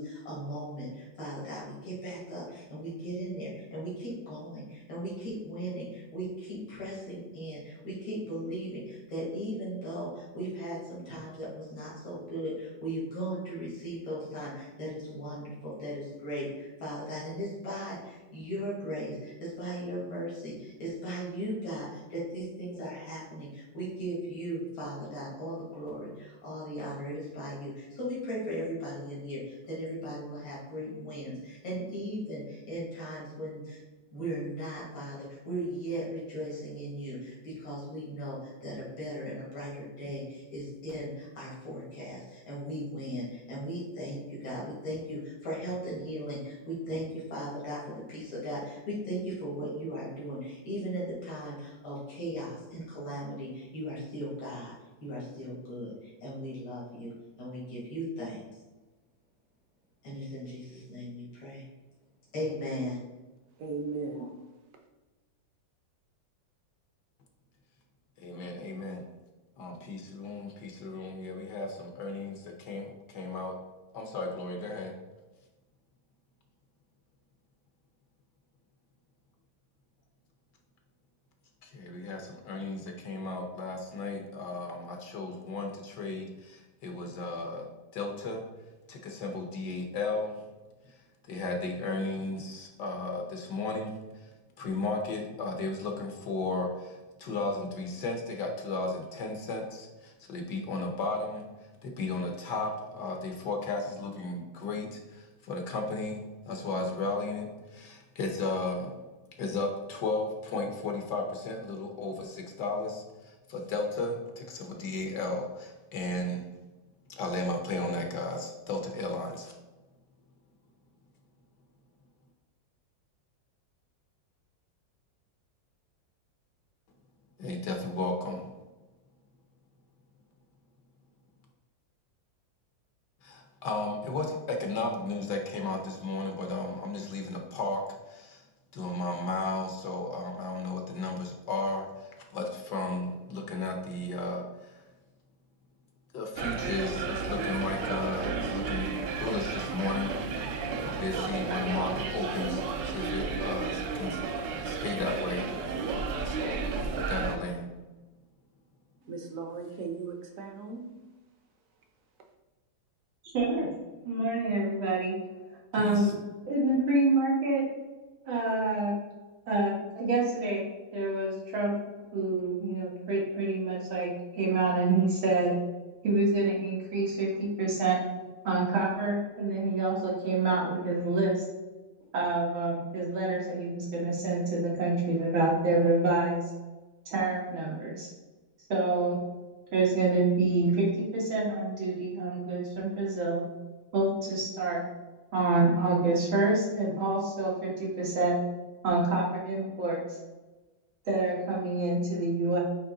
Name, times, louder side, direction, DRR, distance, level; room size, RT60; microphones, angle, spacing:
voice 1, 0.0-33.8 34.1-54.7 55.0-57.1 57.4-58.4 60.0-61.6 62.3-63.0, equal, 80° left, -7 dB, 2.8 m, -37 dB
voice 2, 63.6-64.3 159.0-160.9, right 4 dB, 55° right, 4 dB, 1.0 m, -37 dB
voice 3, 68.2-69.0 69.6-73.5 73.9-74.9 81.6-88.4 88.9-90.4 90.8-90.9 91.2-94.3 94.6-101.5 101.8-109.0 109.4-116.5 117.1-119.5 127.4-128.6 133.2-138.4 138.7-144.8 146.1-148.9 149.2-150.2 150.8-154.2 154.5-155.5 156.2-156.8 157.1-157.7 165.8-166.1, left 3 dB, 65° left, 3 dB, 1.3 m, -34 dB
sound 1, 146.4-157.4, right 4 dB, 75° right, 1.3 m, -33 dB
voice 4, 163.3-163.7 164.0-165.2 165.7-166.1 166.5-167.6 168.3-169.0 169.5-170.6 170.9-171.7 172.1-175.6 176.0-178.0 178.4-181.4 182.1-186.5 187.1-188.1 188.7-189.2 189.7-193.4 193.9-194.8 195.3-198.4 198.8-200.0 201.1-202.6, right 2 dB, 90° right, -4 dB, 2.6 m, -27 dB
8.6 x 3.1 x 3.8 m, 1.2 s
omnidirectional pair, 2.1 m